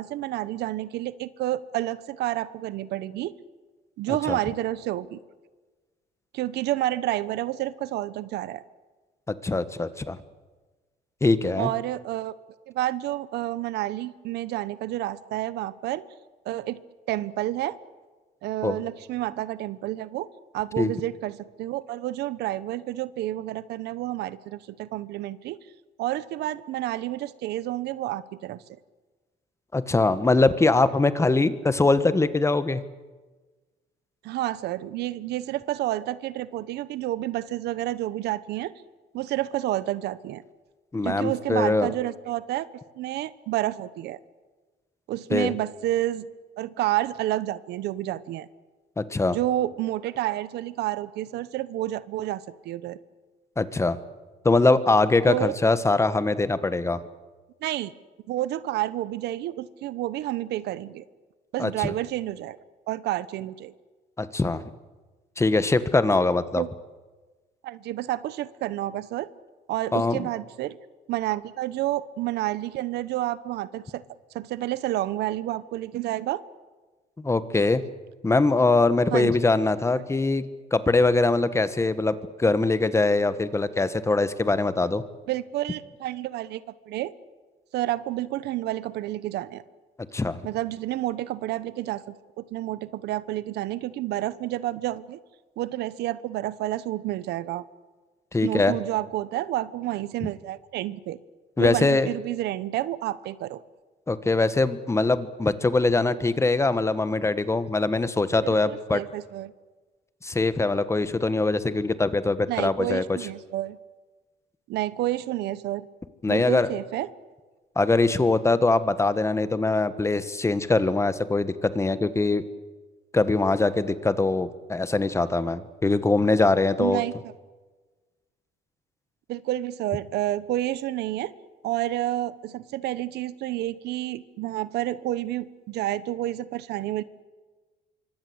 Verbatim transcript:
से मनाली जाने के लिए एक अलग से कार आपको करनी पड़ेगी, जो अच्छा। हमारी तरफ से होगी, क्योंकि जो हमारा ड्राइवर है वो सिर्फ कसौल तक जा रहा है। अच्छा अच्छा अच्छा, ठीक है। और अ, उसके बाद जो अ, मनाली में जाने का जो रास्ता है वहाँ पर अ, एक टेम्पल है, अ, ओ लक्ष्मी माता का टेम्पल है, वो आप वो ठीक। विजिट कर सकते हो। और वो जो ड्राइवर का जो पे वगैरह करना है वो हमारी तरफ से होता है कॉम्प्लीमेंट्री। और उसके बाद मनाली में जो स्टेज होंगे वो आपकी तरफ से। अच्छा, मतलब कि आप हमें खाली कसौल तक लेके जाओगे? हाँ सर, ये ये सिर्फ कसौल तक की ट्रिप होती है, क्योंकि जो भी बसेस वगैरह जो भी जाती हैं वो सिर्फ कसौल तक जाती हैं, क्योंकि मैम उसके फिर बाद का जो रास्ता होता है उसमें बर्फ होती है, उसमें फिर बसेस और कार्स अलग जाती हैं जो भी जाती हैं। अच्छा जो मोटे टायर्स वाली कार होती है सर, सिर्फ वो जा वो जा सकती है उधर। अच्छा, तो मतलब आगे का तो खर्चा सारा हमें देना पड़ेगा? नहीं, वो जो कार वो भी जाएगी, उसकी वो भी हम ही पे करेंगे, बस अच्छा ड्राइवर चेंज हो जाएगा और कार चेंज हो जाएगी। अच्छा, ठीक है, शिफ्ट करना होगा मतलब? हाँ जी, बस आपको शिफ्ट करना होगा सर। और उसके um, बाद फिर मनाली का जो मनाली के अंदर जो आप वहाँ तक स, सबसे पहले सलोंग वैली वो आपको लेके जाएगा। ओके मैम, और मेरे को हाँ ये भी जी। जानना था कि कपड़े वगैरह मतलब कैसे, मतलब गर्म लेके जाए या फिर मतलब कैसे, थोड़ा इसके बारे में बता दो। बिल्कुल ठंड वाले कपड़े सर, आपको बिल्कुल ठंड वाले कपड़े लेके जाने हैं। अच्छा मतलब जितने मोटे कपड़े आप लेके जा सकते उतने मोटे कपड़े आपको लेके जाने हैं, क्योंकि बर्फ में जब आप जाओगे वो तो वैसे ही आपको बर्फ वाला सूट मिल जाएगा। ठीक स्नो है। सूट जो आपको होता है वो आपको वहीं से मिल जाएगा रेंट पे, तो वन वैसे फिफ्टी रुपीज रेंट है, वो आप पे करो। ओके, वैसे मतलब बच्चों को ले जाना ठीक रहेगा, मतलब मम्मी डैडी को? मतलब मैंने सोचा तो है बिल्कुल बट सेफ है सर। सेफ है, मतलब कोई इशू तो नहीं होगा जैसे कि उनकी तबीयत वबीयत नहीं, खराब हो कोई जाए इशू कुछ? नहीं है सर। नहीं, कोई इशू नहीं है सर, नहीं, बिल्कुल अगर सेफ है। अगर इशू होता है तो आप बता देना, नहीं तो मैं प्लेस चेंज कर लूँगा, ऐसा कोई दिक्कत नहीं है, क्योंकि कभी वहाँ जाके दिक्कत हो ऐसा नहीं चाहता मैं, क्योंकि घूमने जा रहे हैं तो, नहीं तो सर, बिल्कुल भी सर, अ, कोई इशू नहीं है। और अ, सबसे पहली चीज़ तो ये कि वहाँ पर कोई भी जाए तो कोई सब परेशानी वाली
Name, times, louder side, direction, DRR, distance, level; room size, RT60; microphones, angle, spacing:
voice 1, 0.0-3.3 4.0-5.2 6.3-8.6 11.6-12.3 12.7-16.1 16.4-16.8 17.1-17.8 18.4-20.3 20.5-25.6 26.0-28.6 34.2-38.7 39.1-40.4 41.0-42.7 43.0-44.2 45.1-46.3 46.6-48.5 49.3-53.0 55.3-55.6 57.6-57.9 58.3-61.1 61.5-62.6 62.9-63.7 66.6-66.7 67.6-69.3 69.7-70.8 71.1-74.0 74.3-76.4 79.1-79.3 85.3-86.6 86.9-87.1 87.7-89.6 90.4-95.2 95.6-97.6 98.4-101.2 101.6-103.6 108.4-109.5 112.5-113.8 114.7-115.9 116.3-117.1 126.8-127.3 129.3-131.3 131.6-137.0, right 14 dB, 80° right, 16 dB, 1.1 m, -29 dB
voice 2, 4.1-4.4 9.4-10.2 11.2-11.7 18.6-18.8 20.8-20.9 29.7-32.8 40.9-41.9 45.3-45.5 49.0-49.4 53.6-54.0 54.4-57.0 61.6-61.9 64.2-64.6 65.4-66.6 69.9-70.3 77.2-77.8 78.2-85.0 90.1-90.4 98.3-98.8 101.6-102.1 104.1-109.0 110.2-113.2 116.2-116.7 117.7-122.4 123.1-127.0, left 3 dB, 15° left, 13 dB, 1.4 m, -22 dB
26.5 x 24.0 x 8.1 m, 1.3 s
cardioid pair, 110°, 17 cm